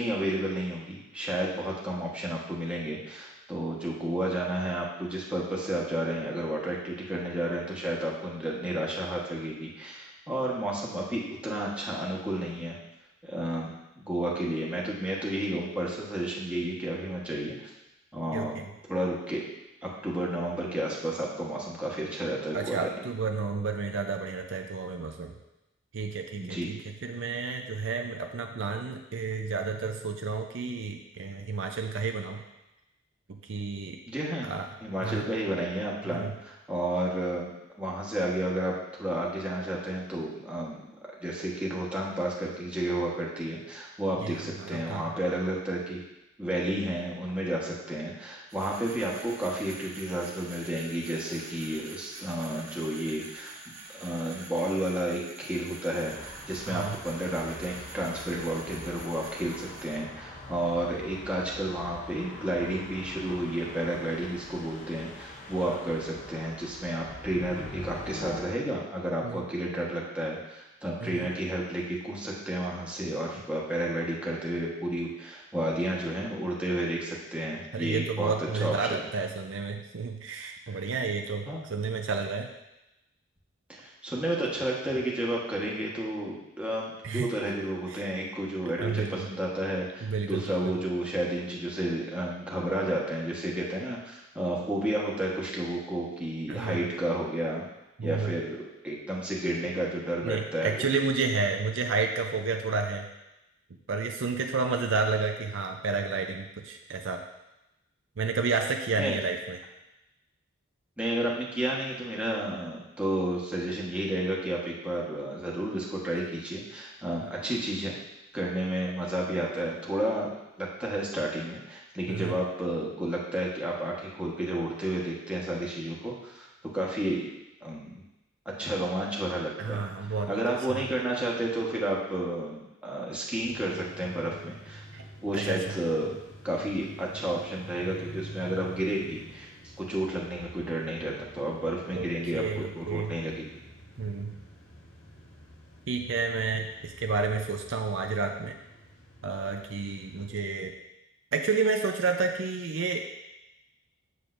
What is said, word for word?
Available नहीं होगी, शायद बहुत कम ऑप्शन आपको मिलेंगे। तो जो गोवा जाना है आपको, जिस पर्पज़ से आप जा रहे हैं, अगर वाटर एक्टिविटी करने जा रहे हैं तो शायद आपको निरा- निराशा हाथ लगेगी। और मौसम अभी उतना अच्छा अनुकूल नहीं है अ, गोवा के लिए। मैं तो मैं तो यही कहूँ, पर्सनल सजेशन यही है कि अभी मत जाइए। ओके अ, ओके। थोड़ा रुक के अक्टूबर नवंबर के आसपास आपका मौसम काफ़ी अच्छा रहता है अच्छा, गोवा जाने के अक्टूबर नवंबर में ज़्यादा बढ़िया रहता है गोवा में मौसम। ठीक है ठीक लिए। है जी। ठीक है, फिर मैं जो है मैं अपना प्लान ज़्यादातर सोच रहा हूँ कि अ, हिमाचल का ही बनाऊँ, क्योंकि जी हाँ, आ, हिमाचल का हाँ। ही बनाइए आप प्लान। हम्म। और अ, वहाँ से आगे अगर आप थोड़ा आगे जाना चाहते हैं तो अम, जैसे कि रोहतांग पास करके एक जगह हुआ करती है, वो आप जी देख हाँ, सकते हैं। वहाँ रोहतांग। पे अलग अलग तरह की वैली हैं, उनमें जा सकते हैं। वहाँ पे भी आपको काफ़ी एक्टिविटीज़ आजकल मिल जाएंगी, जैसे कि उस, अ, जो ये बॉल वाला एक खेल होता है, जिसमें हाँ। आपको अंदर डाल देते हैं ट्रांसपेरेंट बॉल के अंदर, वो आप खेल सकते हैं। और एक आजकल वहाँ पे ग्लाइडिंग भी शुरू हुई है, पैराग्लाइडिंग इसको बोलते हैं, वो आप कर सकते हैं, जिसमें आप ट्रेनर एक आपके साथ रहेगा। अगर आपको हम्म अकेले डर लगता है तो आप ट्रेनर हम्म। की हेल्प लेके कूद सकते हैं वहाँ से, और पैराग्लाइडिंग करते हुए पूरी वादियाँ जो हैं उड़ते हुए देख सकते हैं। अरे ये ये एक तो बहुत बहुत अच्छा मज़ेदार ऑप्शन है। लगता है सुनने में। बढ़िया है, ये तो हाँ, सुनने में अच्छा लग रहा सुनने में तो अच्छा लगता है, लेकिन जब आप करेंगे तो अ, दो तरह के लोग होते हैं। एक को जो है। एडवेंचर बिल्कुल पसंद आता है, बिल्कुल दूसरा वो बिल्कुल। जो शायद इन चीज़ों से अ, घबरा जाते हैं, जैसे कहते हैं ना, फोबिया होता है कुछ लोगों को, कि हाइट हाँ। का हो गया, या हम्म। फिर एकदम से गिरने का जो डर नहीं, बैठता है वो। एक्चुअली मुझे है, मुझे हाइट का फोबिया थोड़ा है। पर ये सुन के थोड़ा मजेदार लगा कि हाँ, पैराग्लाइडिंग कुछ ऐसा मैंने कभी आज तक किया नहीं है नहीं लाइफ में। नहीं, अगर आपने किया नहीं तो मेरा तो सजेशन यही रहेगा कि आप एक बार ज़रूर इसको ट्राई कीजिए। अ, अच्छी चीज़ है, करने में मज़ा भी आता है, थोड़ा लगता है स्टार्टिंग में, लेकिन जब हम्म। आप अ, को लगता है कि आप आंखें खोल के जब उड़ते हुए देखते हैं सारी चीज़ों को, तो काफ़ी अच्छा रोमांच भरा लगता है। हाँ, बहुत अगर बहुत आप वो अच्छा। नहीं करना चाहते तो फिर आप स्कीइंग कर सकते हैं बर्फ़ में। वो अच्छा शायद अच्छा। काफ़ी अच्छा ऑप्शन रहेगा, क्योंकि उसमें अगर आप गिरे भी, को चोट लगने का कोई डर नहीं रहता। तो आप बर्फ में गिरेंगे, ओके आपको चोट ओके। वोट नहीं लगेगी। हम्म। ठीक है, मैं इसके बारे में सोचता हूँ आज रात में। आ, कि मुझे एक्चुअली मैं सोच रहा था कि ये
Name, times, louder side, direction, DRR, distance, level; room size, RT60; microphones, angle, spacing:
voice 1, 0.0-12.8 13.2-13.7 14.1-17.7 18.1-18.6 18.9-19.5 19.8-22.9 26.4-26.7 34.1-34.5 34.8-40.9 41.2-46.0 46.4-53.5 53.9-79.0 80.7-80.8 81.4-81.7 83.7-97.7 98.0-100.9 108.9-109.2 111.0-118.0 118.3-120.3 120.6-126.5 126.7-127.3 127.6-128.0 128.6-129.9 130.3-134.8 135.2-136.1 136.4-143.4, right 1 dB, 5° right, -4 dB, 1.2 m, -31 dB
voice 2, 18.3-18.6 22.5-25.3 25.9-32.4 33.3-34.0 34.4-34.7 35.0-35.2 36.1-36.3 44.2-45.1 56.7-57.0 65.7-65.8 69.2-69.5 71.0-71.3 77.7-82.5 87.0-87.3 87.9-88.1 88.8-89.3 90.0-90.7 96.5-96.8 98.0-98.3 100.2-103.1 103.9-107.2 108.2-109.6 117.2-117.3 122.1-122.3 129.6-130.3 130.7-130.8 134.9-135.0 135.3-135.8 141.9-142.1 142.3-143.2 144.0-144.4 145.9-148.6 149.2-150.7 151.3-153.0, right 4 dB, 65° right, 4 dB, 0.5 m, -31 dB
sound 1, 48.5-60.0, right 3 dB, 80° right, 1.7 m, -46 dB
sound 2, 56.0-68.4, left 2 dB, 40° left, 0.7 m, -44 dB
sound 3, 133.4-150.3, right 1 dB, 85° left, 1.4 m, -48 dB
7.9 x 6.8 x 2.6 m, 0.93 s
head